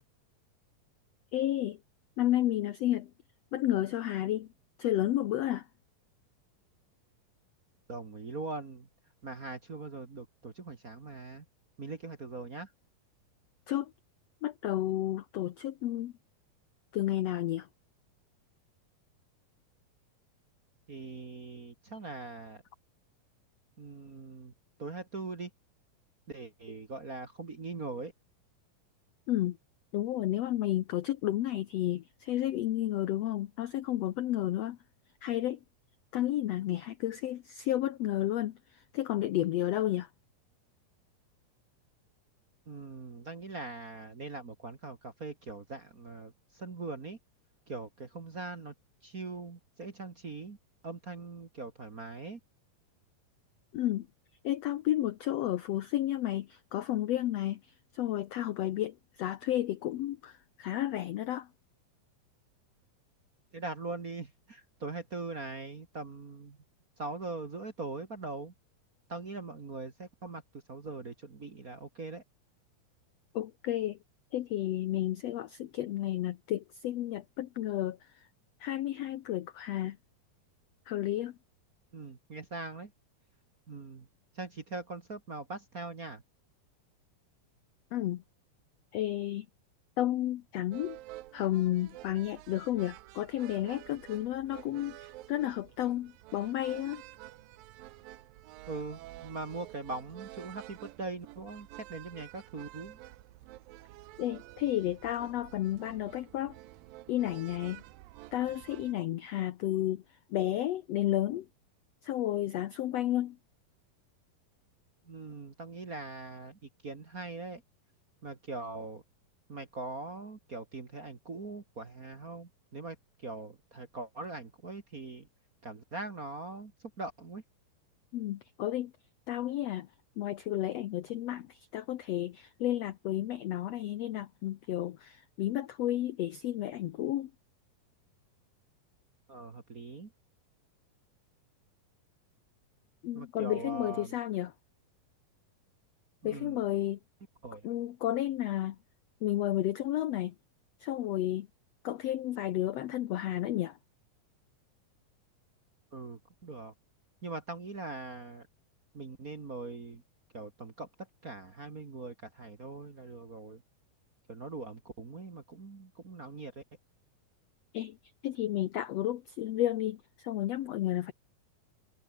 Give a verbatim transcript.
Ê, năm nay mình làm sinh nhật bất ngờ cho Hà đi, chơi lớn một bữa à? Đồng ý luôn. Mà Hà chưa bao giờ được tổ chức hoành tráng mà. Mình lên kế hoạch từ giờ nhá. Chốt, bắt đầu tổ chức từ ngày nào nhỉ? Thì chắc là ừm, tối hai mươi tư đi. Để gọi là không bị nghi ngờ ấy. Ừ, đúng rồi, nếu mà mình tổ chức đúng ngày thì sẽ dễ bị nghi ngờ đúng không? Nó sẽ không có bất ngờ nữa. Hay đấy, ta nghĩ là ngày hai mươi tư sẽ siêu bất ngờ luôn. Thế còn địa điểm thì ở đâu nhỉ? Ừm, ta nghĩ là nên làm một quán cà, cà phê kiểu dạng ờ, sân vườn ấy. Kiểu cái không gian nó chill, dễ trang trí, âm thanh kiểu thoải mái ấy. Ừ, ê, tao biết một chỗ ở Phú Sinh nha mày, có phòng riêng này, xong rồi tha hồ bày biện, giá thuê thì cũng khá là rẻ nữa đó. Thế đạt luôn đi. Tối hai mươi tư này, tầm sáu giờ rưỡi tối bắt đầu. Tao nghĩ là mọi người sẽ có mặt từ sáu giờ để chuẩn bị là ok đấy. Ok, thế thì mình sẽ gọi sự kiện này là tiệc sinh nhật bất ngờ hai mươi hai tuổi của Hà. Hợp lý không? Ừ, nghe sang đấy. Ừ. Trang trí theo concept màu pastel nha. Ừ. Ê, tông trắng, hồng, vàng nhẹ được không nhỉ? Có thêm đèn led các thứ nữa, nó cũng rất là hợp tông, bóng bay nữa. Ừ, mà mua cái bóng chữ Happy Birthday nữa, xét đến nhấp nháy các thứ. Ê, thế thì để tao lo phần banner backdrop, in ảnh này. Tao sẽ in ảnh Hà từ bé đến lớn, xong rồi dán xung quanh luôn. Ừ, tao nghĩ là ý kiến hay đấy. Mà kiểu mày có kiểu tìm thấy ảnh cũ của Hà không? Nếu mà kiểu thấy có được ảnh cũ ấy thì cảm giác nó xúc động ấy. Ừ, có gì tao nghĩ là ngoài trừ lấy ảnh ở trên mạng thì tao có thể liên lạc với mẹ nó này, nên là kiểu bí mật thôi để xin lấy ảnh cũ. Ờ, hợp lý. Ừ, Mà còn về kiểu khách mời thì uh, sao nhỉ? Về khách ừ, mời, rồi. ừ, có nên là mình mời mấy đứa trong lớp này, xong rồi cộng thêm vài đứa bạn thân của Hà nữa nhỉ? Ừ, cũng được. Nhưng mà tao nghĩ là mình nên mời kiểu tổng cộng tất cả hai mươi người cả thảy thôi là được rồi. Kiểu nó đủ ấm cúng ấy mà cũng cũng náo nhiệt ấy. Ê, thế thì mình tạo group riêng đi, xong rồi nhắc mọi người là phải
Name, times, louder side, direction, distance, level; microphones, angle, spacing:
voice 1, 1.3-1.8 2.2-3.1 3.5-4.5 4.8-5.6 13.7-13.9 14.4-16.1 16.9-17.7 29.3-29.6 29.9-34.8 35.2-35.6 36.1-40.1 53.7-54.1 54.4-57.6 57.9-61.5 73.3-74.0 74.3-78.0 78.6-80.0 80.9-81.3 87.9-88.2 88.9-89.5 90.0-91.0 91.3-97.0 104.2-106.5 107.1-107.8 108.3-110.0 110.3-111.4 112.0-113.4 128.1-128.9 129.3-129.9 130.2-137.3 143.0-144.5 146.2-147.0 147.6-148.8 149.2-150.3 150.8-151.5 151.8-153.8 167.7-168.0 168.2-171.1, left 13 dB, 80° left, 1.4 m, -32 dB
voice 2, 7.9-8.9 9.2-11.4 11.8-12.7 20.9-22.6 23.8-24.5 24.8-25.5 26.3-28.1 42.7-47.2 47.7-48.7 49.0-50.6 50.8-52.4 63.5-66.6 67.0-68.5 69.1-72.2 81.9-82.9 83.7-84.1 84.3-86.2 98.7-103.0 115.0-117.6 118.2-119.0 119.5-122.9 123.2-125.3 125.6-126.7 127.0-127.4 139.3-140.1 143.1-144.2 146.2-146.6 147.4-147.7 155.9-156.7 157.2-158.5 158.9-160.0 160.3-163.6 164.3-166.6, right 3 dB, 35° right, 1.6 m, -41 dB
sound 1, 90.7-108.9, right 17 dB, 80° right, 2.6 m, -50 dB
omnidirectional pair, 4.1 m